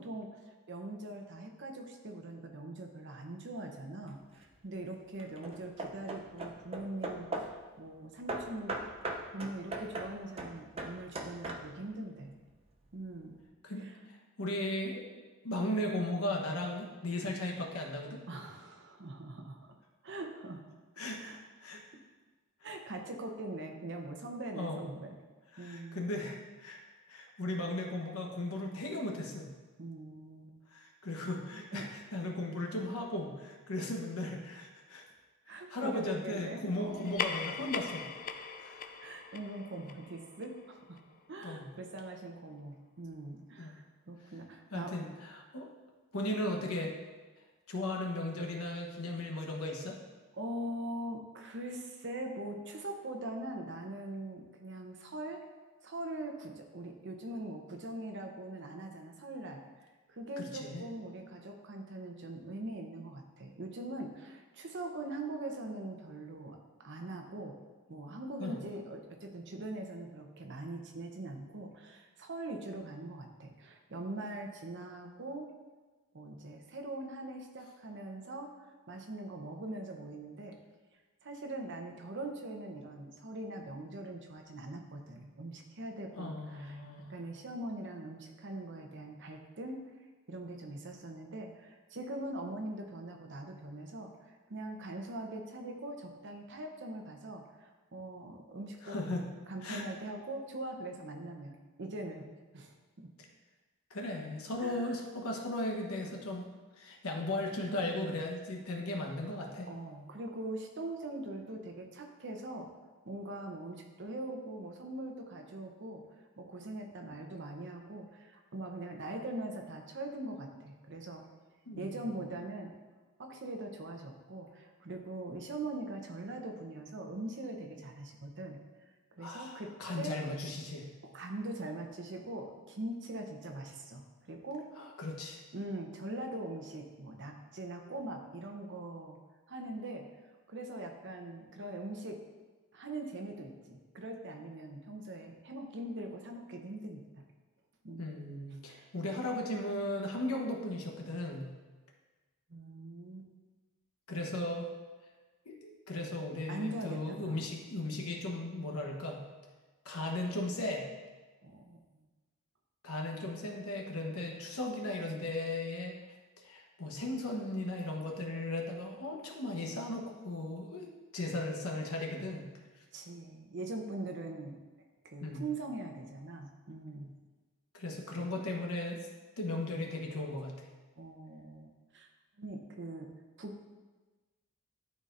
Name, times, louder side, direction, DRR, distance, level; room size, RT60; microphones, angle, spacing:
voice 1, 0.0-8.8 9.3-12.3 12.9-13.4 13.8-14.0 18.3-19.6 20.0-20.6 21.2-21.4 22.6-25.2 25.6-26.1 29.8-30.5 31.7-31.9 35.5-37.2 39.0-41.0 41.3-44.9 50.3-55.4 55.8-67.6 67.9-75.5 76.1-80.6 81.2-86.8 87.1-89.8 90.3-98.9 99.5-102.3 102.5-103.1 104.6-105.0 109.7-112.7 113.1-116.0 116.4-121.3 121.8-122.7 123.2-128.9 129.2-129.7 130.0-130.2 131.1-134.7 135.5-139.2 139.5-140.1 140.5-142.2 142.7-147.2 147.8-148.1 148.5-148.9 152.5-153.3 156.5-157.4 161.4-162.0 172.9-174.6 175.0-177.2 181.0-182.1 182.4-183.1 183.4-183.7, right 2 dB, 55° right, 3 dB, 0.8 m, -42 dB
Hammer / Wood, 4.1-4.6 5.2-7.6 8.3-11.9, right 2 dB, 25° right, 0.6 m, -40 dB
voice 2, 14.4-15.0 15.4-18.2 21.0-21.8 24.5-24.9 25.5-26.8 27.1-29.5 30.7-35.0 35.5-38.1 38.6-38.8 41.4-41.7 43.6-43.7 44.7-45.7 46.1-46.9 47.7-50.0 60.4-60.8 68.4-68.6 86.2-87.1 98.8-99.2 99.6-99.8 103.9-106.4 106.8-109.7 121.7-122.2 129.2-130.9 134.8-135.4 148.0-151.5 154.1-154.7 155.5-159.2 159.8-160.9 162.8-165.9 166.4-172.5 175.2-175.4 177.7-179.1 179.4-180.7, left 1 dB, 90° left, 1 dB, 1.1 m, -37 dB
sound 1, 36.9-41.8, left 6 dB, 40° left, 0.3 m, -41 dB
12.0 x 4.1 x 2.6 m, 1.3 s
head